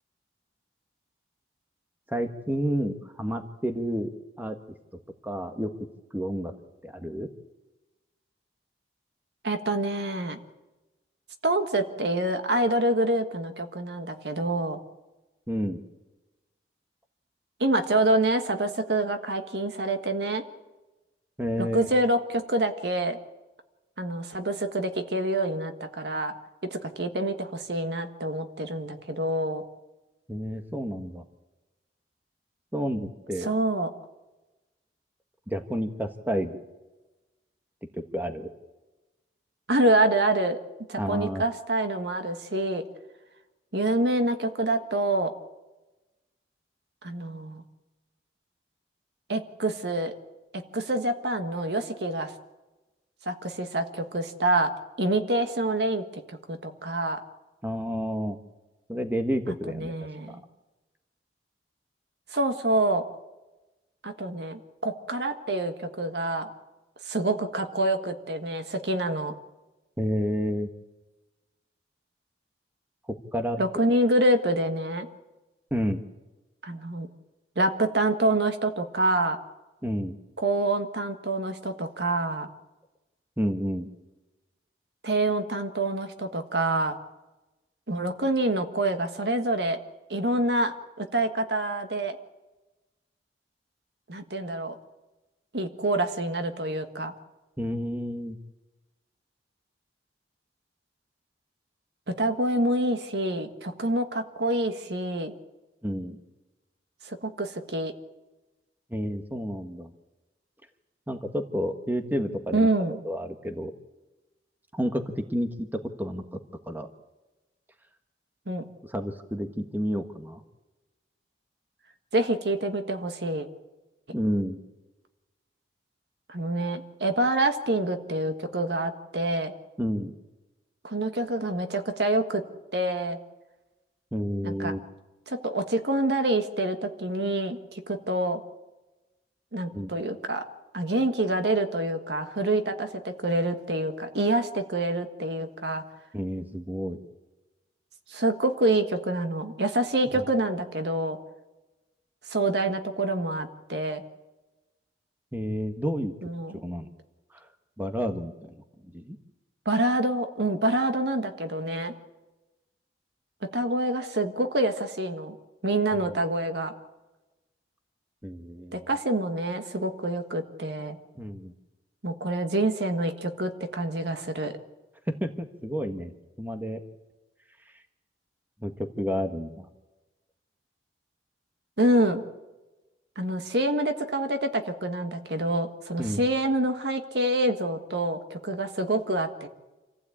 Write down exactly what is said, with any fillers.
最近ハマってるアーティストとか、よく聞く音楽ってある？えっとね、ストーンズっていうアイドルグループの曲なんだけど、うん。今ちょうどね、サブスクが解禁されてね、えー、ろくじゅうろっきょくだけ、あの、サブスクで聴けるようになったから、いつか聴いてみてほしいなって思ってるんだけど、えー、そうなんだ。ストーンズってそジャポニカスタイルって曲ある？う、あるあるある、ジャポニあカスタイルもあるし、有名な曲だと、あの、X、X ジャパンの YOSHIKI が作詞作曲したイミテーションレインって曲とか、あ、ああ、それデビューあ曲とだよね、確ね、か。そうそう、あとね、こっからっていう曲がすごくかっこよくってね、好きなの。えー、こっからっ6て、人グループでね、うん、あの、ラップ担当の人とか、うん、高音担当の人とか、うん、うん。低音担当の人とか、もうろくにんの声がそれぞれいろんな歌い方で、なんて言うんだろう、いいコーラスになるというか、うーん、歌声もいいし、曲もかっこいいし、うん。すごく好き。えー、そうなんだ。なんかちょっと YouTube とかうで見たこん。とはあるけど、本格的に聞いたことがなかったから、うん。サブスクで聞いてみようかな。ぜひ聴いてみてほしい。うん。あのね、エバーラスティングっていう曲があって、うん。この曲がめちゃくちゃよくって、えなんかー、ちょっと落ち込んだりしてる時に聞くと、なんうん。というか、あ、元気が出るというか、奮い立たせてくれるっていうか、癒してくれるっていうか、えー、すごい。すっごくいい曲なの。優しいうん。曲なんだけど、壮大なところもあって、えー、どういう曲も調なの？バラードみたいな感じ？バラード、うん、バラードなんだけどね、歌声がすっごく優しいの。みんなの歌声が。えで、歌ー、詞もね、すごくよくって、うん。もうこれは人生の一曲って感じがする。すごいね。そこまでの曲があるんだ。うん。あの シーエム で使われてた曲なんだけど、その うん。シーエム の背景映像と曲がすごく合って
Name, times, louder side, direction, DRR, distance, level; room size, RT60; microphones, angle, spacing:
voice 1, 2.1-4.1 4.4-4.6 5.2-5.7 6.1-6.5 6.8-7.3 15.5-15.8 21.4-21.9 30.3-31.2 32.7-33.5 35.5-36.6 37.9-38.5 41.0-41.4 57.6-58.4 58.9-59.9 60.3-60.4 70.0-70.7 73.3-73.6 75.7-76.0 79.8-80.2 83.4-83.9 97.6-98.4 105.8-106.2 108.9-109.9 111.1-112.7 113.0-113.7 114.7-116.4 116.6-116.9 118.9-120.4 124.1-124.6 129.8-130.1 134.1-134.8 139.7-139.9 146.1-147.0 150.1-150.2 155.3-156.1 156.6-156.9 157.3-157.5 157.8-159.2 168.2-168.9 171.2-171.5 175.1-176.1 176.4-176.8 178.6-179.7 186.0-186.2, equal, 10° right, 6 dB, 1.4 m, -30 dB
voice 2, 9.4-10.4 11.4-14.8 17.6-20.4 21.6-23.2 24.0-26.3 26.7-29.6 33.4-33.9 39.7-40.6 40.9-42.8 43.7-45.3 47.0-47.6 49.3-50.1 50.5-52.3 53.2-54.7 55.0-57.2 59.7-60.4 62.3-63.0 64.0-66.5 67.0-69.3 73.6-75.1 76.6-77.1 77.5-79.4 80.4-82.5 85.0-86.9 87.9-89.8 90.1-92.2 94.1-94.7 95.5-97.1 102.1-105.3 107.0-107.9 112.5-113.0 118.5-118.6 122.1-123.5 126.3-129.5 130.8-132.4 132.7-133.2 134.4-134.7 135.3-138.4 139.5-140.4 140.7-145.8 148.1-151.2 152.3-154.0 156.2-156.6 159.6-161.9 163.5-165.3 165.6-166.7 168.7-171.0 172.0-174.5 181.8-182.2 183.1-189.5, right 1 dB, 75° right, 7 dB, 1.6 m, -26 dB
27.0 x 15.5 x 8.6 m, 1.1 s
head